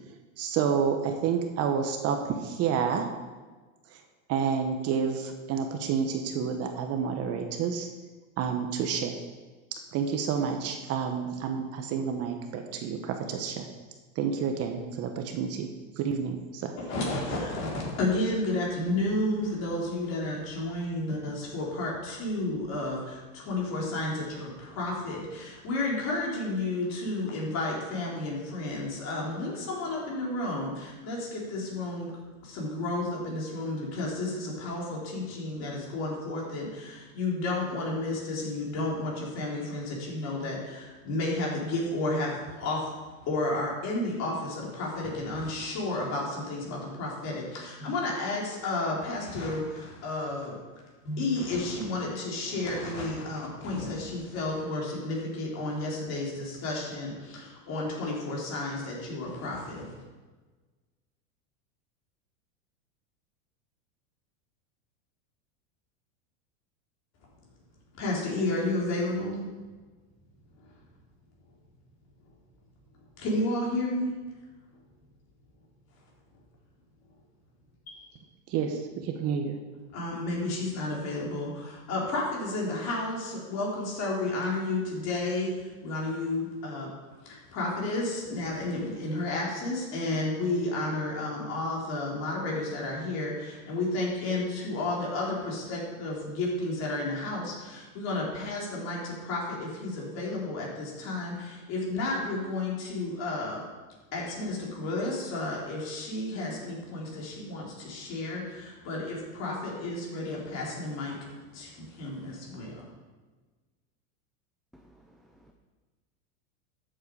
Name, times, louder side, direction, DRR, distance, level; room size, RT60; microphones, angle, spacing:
voice 1, 0.4-3.1 3.9-4.0 4.3-7.9 8.4-9.2 9.9-13.7 14.1-15.7 16.0-16.8 78.5-79.6, right 6 dB, 35° right, 5 dB, 1.2 m, -29 dB
voice 2, 16.8-32.1 32.4-42.9 43.2-50.6 51.0-60.0 68.0-69.5 73.2-74.1 77.9-78.0 79.9-86.9 87.2-103.7 104.1-112.8, left 2 dB, 40° left, -3 dB, 4.2 m, -32 dB
voice 3, 114.7-115.5, equal, ahead, 1 dB, 0.5 m, -58 dB
13.0 x 8.0 x 4.9 m, 1.3 s
supercardioid pair, 140°, 41 cm